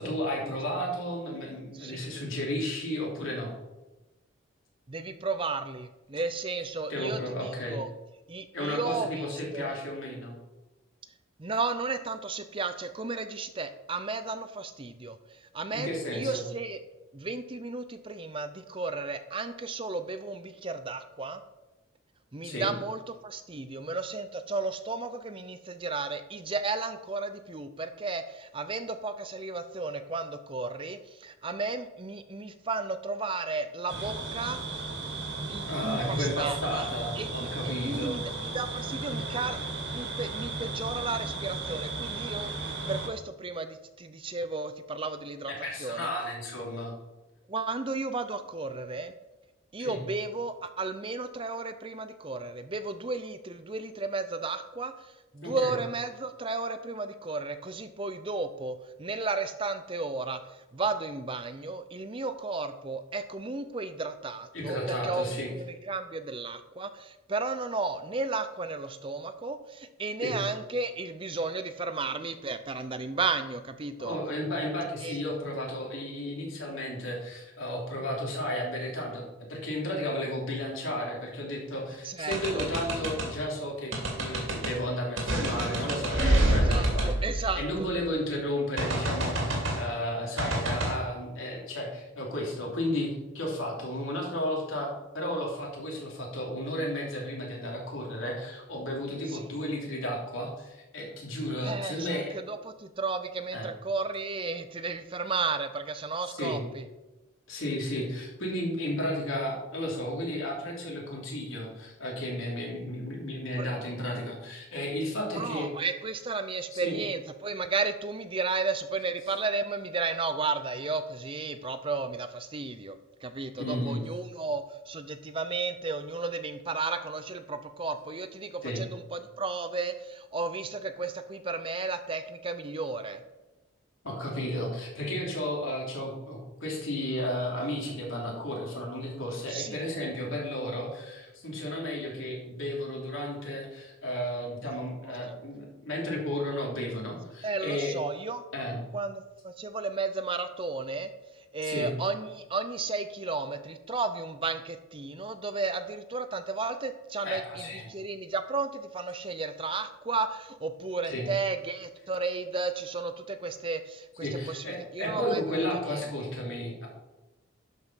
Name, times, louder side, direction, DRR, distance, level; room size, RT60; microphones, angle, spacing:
voice 1, 0.0-3.5 6.9-7.8 8.5-10.3 15.7-16.4 22.4-22.7 35.7-38.2 45.5-46.9 49.8-50.0 55.4-55.7 64.5-65.5 70.2-70.4 74.0-87.2 87.6-102.4 103.5-103.7 106.2-106.6 107.5-115.7 116.7-117.0 123.6-124.0 128.6-128.8 134.0-147.9 148.5-148.9 151.6-151.9 157.2-157.8 161.1-161.3 164.2-166.9, left 1 dB, 80° left, -1 dB, 3.2 m, -33 dB
voice 2, 1.7-2.1 4.9-7.9 8.3-9.2 9.5-9.8 11.4-16.8 17.1-21.4 22.3-34.8 35.5-36.9 37.2-37.3 37.8-39.6 39.9-45.5 45.8-46.1 47.5-49.1 49.7-60.4 60.7-74.2 75.0-75.2 82.0-82.7 86.4-87.9 99.3-99.4 101.6-106.8 113.6-113.7 115.3-133.2 139.5-139.8 147.4-148.4 148.9-151.1 151.5-165.4 165.9-166.0, right 3 dB, 25° right, 11 dB, 0.5 m, -33 dB
sound 1, 33.9-43.1, right 3 dB, 60° right, 2.1 m, -35 dB
sound 2, 82.3-83.3 83.9-84.8 85.2-88.0 88.8-89.9 90.4-90.9, right 1 dB, 75° right, 2.4 m, -27 dB
12.0 x 5.5 x 5.7 m, 1.1 s
head